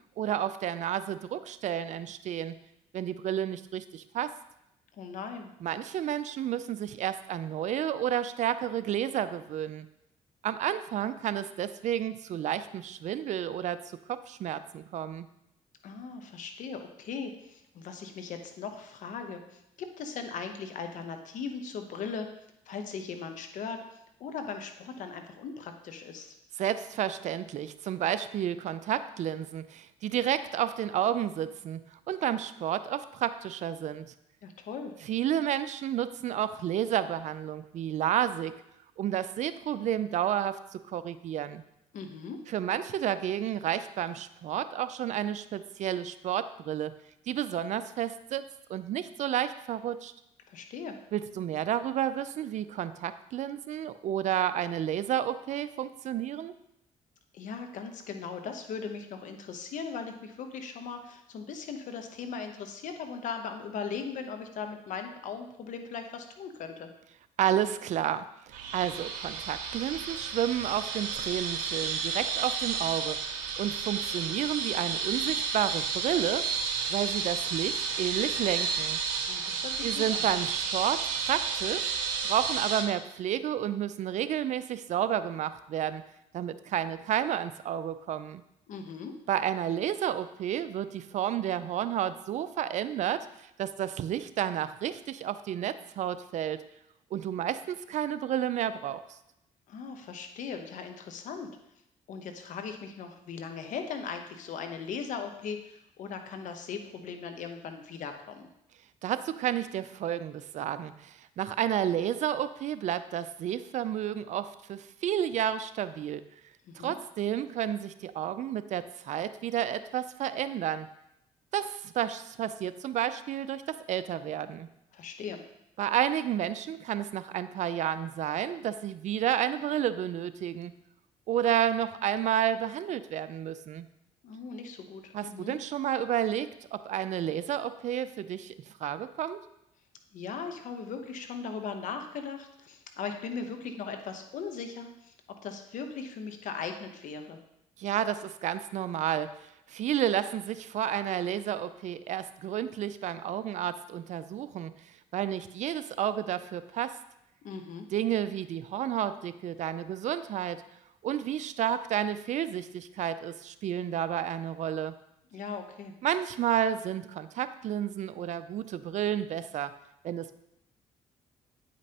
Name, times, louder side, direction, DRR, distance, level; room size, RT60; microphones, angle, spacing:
voice 1, 0.2-2.6 2.9-4.3 5.6-9.9 10.4-13.8 14.1-15.3 26.6-34.1 35.0-38.6 39.0-41.6 42.5-46.9 47.3-48.4 48.7-50.1 51.1-56.5 67.4-76.4 76.9-79.0 79.8-81.9 82.2-86.0 86.3-88.4 89.3-96.6 97.1-99.0 109.0-116.2 116.7-120.9 121.5-124.7 125.8-130.7 131.3-133.9 135.1-139.4 147.8-149.3 149.7-154.7 155.1-157.0 157.9-160.6 161.0-165.0 166.0-169.7 170.0-170.3, right 10 dB, 65° right, 14 dB, 0.4 m, -31 dB
voice 2, 5.0-5.5 15.8-22.3 22.7-26.3 34.4-34.9 41.9-42.4 50.5-51.0 57.3-66.9 79.3-80.3 88.7-89.2 99.7-101.6 102.1-108.5 116.6-117.0 124.9-125.4 134.2-135.6 140.1-147.4 157.4-157.9 165.3-165.9, left 5 dB, 70° left, 6 dB, 0.9 m, -39 dB
(un)peaceful Sunday, 68.5-82.8, right 6 dB, 85° right, 0.8 m, -32 dB
9.0 x 5.1 x 2.9 m, 0.83 s
supercardioid pair, 70°, 13 cm